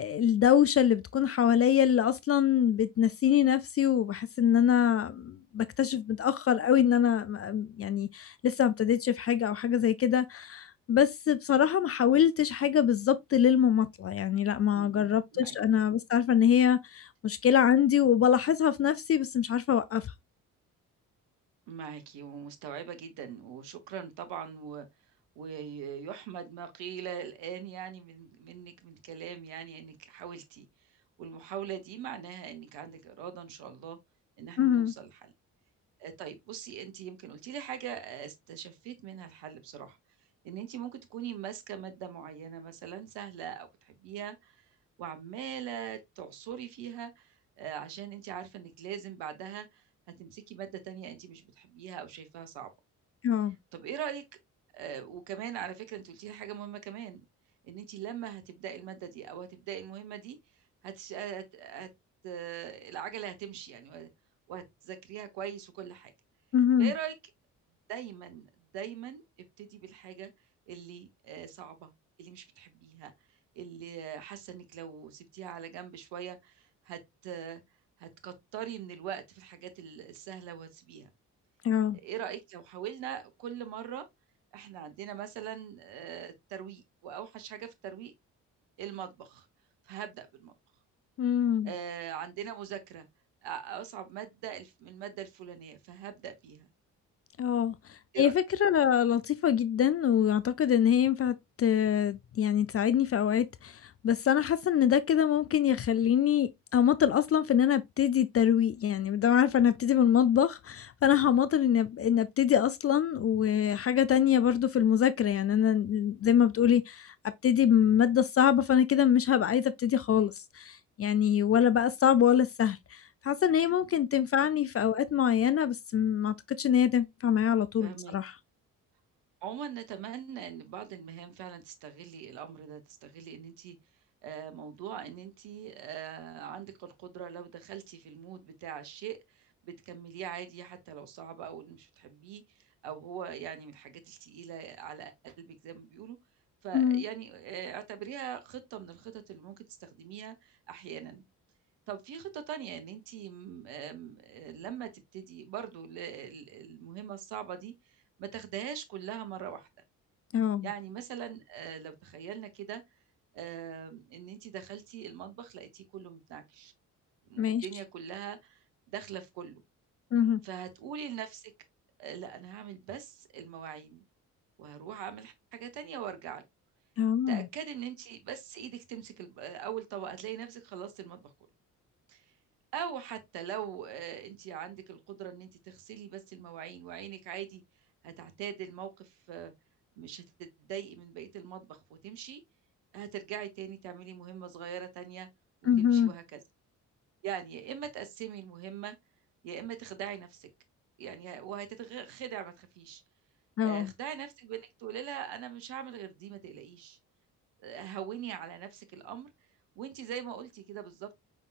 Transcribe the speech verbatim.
الدوشة اللي بتكون حواليّا اللي أصلًا بتنسيني نفسي، وباحس إن أنا باكتشف متأخر أوي إن أنا م يعني لسه ما ابتديتش في حاجة أو حاجة زي كده، بس بصراحة ما حاولتش حاجة بالضبط للمماطلة، يعني لأ ما جربتش، أيوه. أنا بس عارفة إن هي مشكلة عندي وبالاحظها في نفسي بس مش عارفة أوقّفها. معاكِ ومستوعبة جدًا، وشكرًا طبعًا و ويُحمد ما قيل الآن يعني من منِّك من كلام يعني إنِّك حاولتِ، والمحاولة دي معناها إنِّك عندِك إرادة إن شاء الله إن إحنا اهم. نوصل لحل. آآ طيب بُصّي، أنتِ يمكن قُلتِ لي حاجة آآ استشفيت منها الحل بصراحة، إن أنتِ ممكن تكوني ماسكة مادة معيّنة مثلًا سهلة أو بتحبيها وعمّالة تعصري فيها آآ عشان أنتِ عارفة إنِّك لازم بعدها هتمسكي مادة تانية أنتِ مش بتحبيها أو شايفاها صعبة. آه. طَب إيه رأيِك آآ وكمان على فكرة أنتِ قُلتِ لي حاجة مهمة كمان، إن أنتِ لمّا هتبدئي المادة دي أو هتبدئي المهمة دي هتش هت هت العجلة هتمشي يعني و وهتذاكريها كويس وكل حاجة. فإيه اهم. رأيِك دايمًا، دايمًا ابتدي بالحاجة اللي آآ صعبة، اللي مش بتحبيها، اللي حاسة إنِّك لو سِبتيها على جنب شوية هت هتكتّري من الوقت في الحاجات ال السهلة وهتسيبيها. آه. إيه رأيِك لو حاولنا كل مرّة إحنا عندنا مثلًا آآ الترويق، وأوحش حاجة في الترويق المطبخ، فهابدأ بالمطبخ. إمم. آآ عندنا مذاكرة، أ أصعب مادة الف المادة الفلانية، فهابدأ بيها. آه، إيه هي رأيك؟ فكرة لطيفة جدًا، وأعتقد إن هي ينفع ت يعني تساعدني في أوقات، بس أنا حاسة إن ده كده ممكن يخلّيني أماطل أصلًا في إن أنا أبتدي الترويق، يعني ما دام عارفة إني هابتدي بالمطبخ، فأنا هاماطل إني أب إني أبتدي أصلًا، وحاجة تانية برضه في المذاكرة، يعني أنا ن زي ما بتقولي أبتدي بالمادة الصعبة، فأنا كده مش هابقى عايزة أبتدي خالص، يعني ولا بقى الصعب ولا السهل. حاسة إن هي ممكن تنفعني في أوقات معيّنة، بس ما أعتقدش إن هي تنفع معايا على طول فاهماكِ. بصراحة. عمومًا نتمنى إن بعض المهام فعلًا تستغلّي الأمر ده، تستغلّي إن أنتِ آآ موضوع إن أنتِ آآ عندِك القدرة لو دخلتِ في الmood بتاع الشيء بتكمّليه عادي حتى لو صعب أو مش بتحبيه أو هو يعني من الحاجات التقيلة على قلبِك زي ما بيقولوا، إمم. فيعني آآ اعتبريها خطة من الخطط اللي ممكن تستخدميها أحيانًا. طب في خطة تانية إن أنتِ م آمم لمّا تبتدي برضه ال ال المهمة الصعبة دي ما تاخديهاش كلّها مرّة واحدة، آه. يعني مثلًا آآ لو تخيّلنا كده آمم إن أنتِ دخلتِ المطبخ لقيتيه كلّه متنعكش، الدنيا ماشي. كلّها داخلة في كلّه، اهم. فهتقولي لنفسِك آآ لأ أنا هاعمل بس المواعين، وهاروح أعمل حاجة تانية وارجع له، آه. تأكدي إن أنتِ بس إيدِك تمسك الب أول طبق هتلاقي نفسِك خلّصتِ المطبخ كلّه. أو حتى لو آآ أنتِ عندِك القدرة إن أنتِ تغسلي بس المواعين وعينِك عادي هتعتاد الموقف آه، مش هتتضايقي من بقية المطبخ وتمشي، هترجعي تاني تعملي مهمة صغيرة تانية وتمشي اهم. وهكذا. يعني يا إما تقسّمي المهمة، يا إما تخدعي نفسِك، يعني وهتتغ خدع ما تخافيش. آآ آه. اخدعي نفسِك بإنِّك تقولي لها أنا مش هاعمل غير دي ما تقلقيش. آآ هوّني على نفسِك الأمر، وأنتِ زي ما قُلتِ كده بالضبط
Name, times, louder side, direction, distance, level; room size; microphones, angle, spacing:
voice 1, 0.0-20.1 34.6-34.9 53.2-53.6 66.5-66.9 81.6-82.0 91.2-91.7 97.4-117.1 117.4-128.3 146.7-147.0 160.3-160.7 167.4-167.7 170.1-170.4 177.0-177.5 195.7-196.1 203.6-203.9, left 9 dB, 35° left, 0.4 m, -25 dB
voice 2, 14.7-15.6 21.7-24.9 25.4-30.7 31.2-34.0 34.4-35.3 36.0-40.0 40.4-44.6 45.0-52.7 53.7-54.2 54.7-57.2 57.6-60.4 60.8-61.9 62.2-64.1 64.5-66.1 66.8-67.1 67.9-69.2 69.6-70.3 70.7-71.9 72.2-73.1 73.5-77.6 78.0-81.1 82.0-84.1 84.5-88.1 88.8-89.5 89.8-90.5 91.6-93.1 93.4-96.7 98.1-98.4 127.8-128.1 129.4-133.8 134.2-142.4 142.8-146.2 146.6-151.2 151.9-159.7 160.6-162.8 163.3-166.7 167.3-169.6 170.4-171.5 172.0-174.0 174.6-176.4 177.3-181.3 182.1-182.2 182.7-187.6 188.0-189.5 190.0-192.4 192.9-195.3 195.6-196.4 197.2-199.0 199.4-200.5 201.0-203.0 203.6-207.0 207.6-209.3 209.8-211.1, right 9 dB, 65° right, 1.0 m, -42 dB
5.3 x 3.6 x 2.4 m
hypercardioid pair, 45°, 45 cm